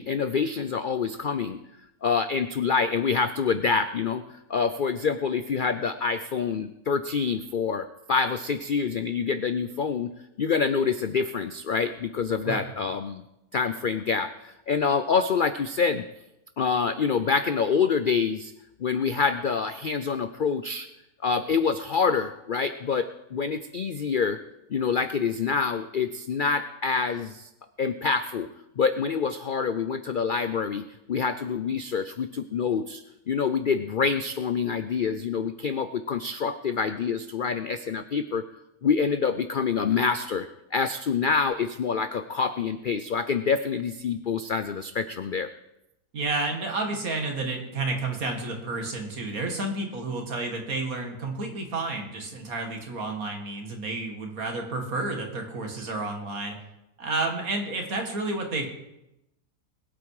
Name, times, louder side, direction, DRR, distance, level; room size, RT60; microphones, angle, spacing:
voice 1, 0.0-1.6 2.0-10.1 10.4-13.2 13.5-16.0 16.6-18.5 18.8-20.9 21.2-24.4 24.7-27.5 27.8-28.5 28.8-33.0 33.3-38.4 38.8-45.5, left 5 dB, 70° left, 11 dB, 0.5 m, -26 dB
voice 2, 46.1-56.6 57.0-58.7, right 3 dB, 70° right, 3 dB, 2.5 m, -31 dB
21.0 x 8.7 x 4.8 m, 0.90 s
omnidirectional pair, 1.6 m